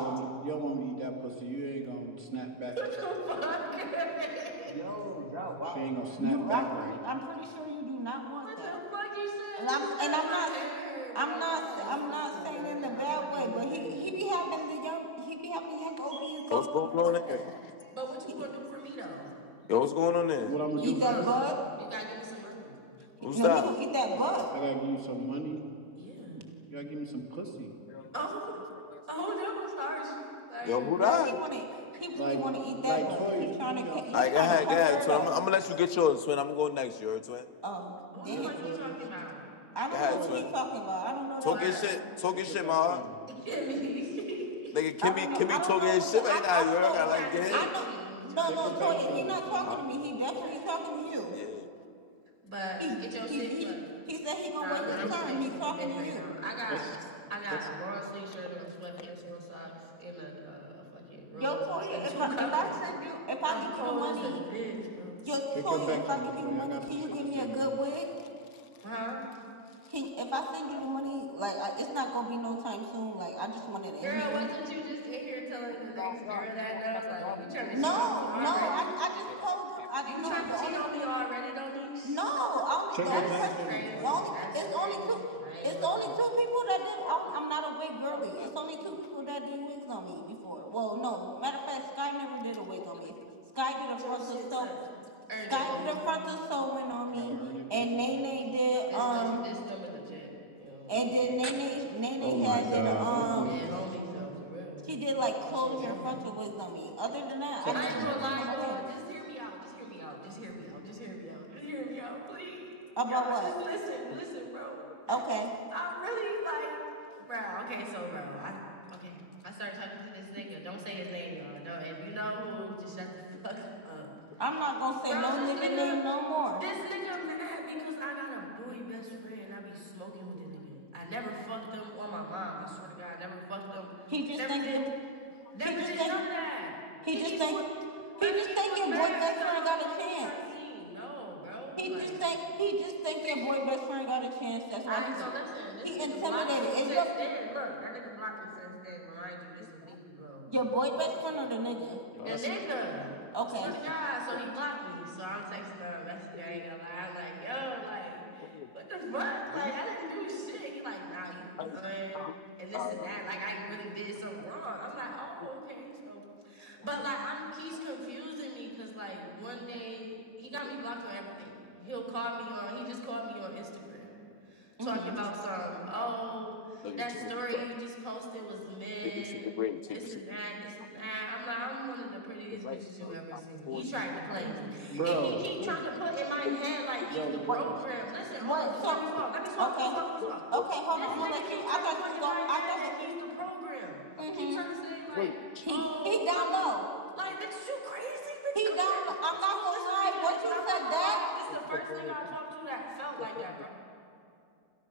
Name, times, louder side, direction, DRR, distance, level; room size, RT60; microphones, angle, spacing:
voice 1, 0.0-2.9 5.7-6.9 20.4-21.3 24.5-25.6 26.7-27.7 32.1-35.5 38.3-39.0 40.1-40.4 42.5-43.1 48.5-49.7 54.9-55.1 56.7-56.9 57.5-57.6 65.5-67.7 82.9-84.2 97.1-98.0 101.4-101.5 102.2-103.6 104.4-104.5 107.6-108.1 110.5-110.6 184.9-185.4 187.1-187.7, right 3 dB, 55° right, 2 dB, 2.7 m, -35 dB
voice 2, 2.7-4.8 8.3-14.0 16.9-17.4 17.9-19.3 20.8-21.3 21.8-22.8 26.0-26.6 28.1-28.6 29.1-30.9 37.7-37.9 38.1-39.5 41.5-41.8 43.3-44.8 45.3-45.4 46.9-48.9 50.2-51.2 52.4-53.9 54.6-56.8 57.3-61.6 61.9-62.7 63.5-65.2 68.8-69.2 74.0-79.0 80.1-82.2 83.1-83.3 83.7-85.1 85.4-86.0 93.9-94.8 95.3-96.0 98.9-100.3 100.6-101.4 103.4-105.0 105.5-106.1 107.0-107.1 107.7-112.7 113.1-115.2 115.7-116.8 117.1-118.6 118.9-124.1 125.1-126.0 126.6-134.8 135.5-136.7 137.1-137.6 138.2-142.2 143.2-143.4 144.9-150.5 152.3-153.1 153.6-162.2 162.6-174.2 174.5-179.5 179.9-190.4 190.9-194.0 194.3-195.3 195.7-196.6 197.2-199.0 199.5-203.7, right 1 dB, 70° right, 2 dB, 5.3 m, -38 dB
voice 3, 4.7-5.9 12.4-12.9 16.1-16.6 17.8-18.1 19.1-19.2, right 1 dB, 40° right, 1 dB, 3.4 m, -40 dB
voice 4, 6.2-8.8 9.6-10.5 11.1-16.6 20.8-21.5 23.3-24.5 30.8-31.6 32.0-35.3 37.6-38.7 39.7-41.9 45.0-47.2 47.5-47.9 48.2-51.4 52.8-53.0 53.3-53.7 54.1-56.3 61.3-64.4 65.3-68.1 69.9-74.5 77.7-80.8 82.0-83.5 84.0-85.2 85.6-93.1 93.6-94.7 95.5-97.4 97.7-99.4 100.9-103.6 104.9-108.8 113.0-113.5 115.1-115.5 120.4-120.5 124.4-126.6 134.1-134.8 135.6-136.1 137.1-137.6 138.2-140.3 141.8-145.3 145.8-147.1 150.5-152.0 153.3-153.7 174.8-175.2 184.4-184.8 187.5-187.6 188.4-189.0 189.6-189.9 190.5-192.8 194.2-194.6 195.7-196.8 198.6-201.2, right 2 dB, 15° right, 2 dB, 2.4 m, -32 dB
voice 5, 16.5-17.6 19.7-20.6 23.2-23.7 27.9-28.1 28.9-29.0 30.6-31.4 34.1-37.5 39.9-40.5 41.4-43.0 44.7-47.7 49.6-50.2 51.3-51.7 54.9-55.1 59.0-59.1 67.1-67.5 70.7-71.2 76.0-76.8 77.2-77.7 79.3-79.5 79.8-79.9 86.1-86.2 87.0-87.2 88.1-89.0 90.2-90.3 92.8-93.3 114.8-114.9 123.3-123.4 127.7-127.8 149.8-150.0 151.6-151.8 152.1-152.5 153.6-153.8 156.3-156.6 158.4-158.7 159.5-159.7 161.6-161.8 162.1-162.3 162.7-163.1 165.4-165.5 174.9-175.1 176.0-176.1 176.8-177.7 179.0-180.1 182.5-183.4 183.7-183.9 184.4-184.5 185.6-185.8 186.4-186.6 190.2-190.6 195.1-195.6 201.7-202.1 203.3-203.5, left 8 dB, 85° left, 12 dB, 1.4 m, -31 dB
29.0 x 27.0 x 6.3 m, 2.5 s
omnidirectional pair, 1.5 m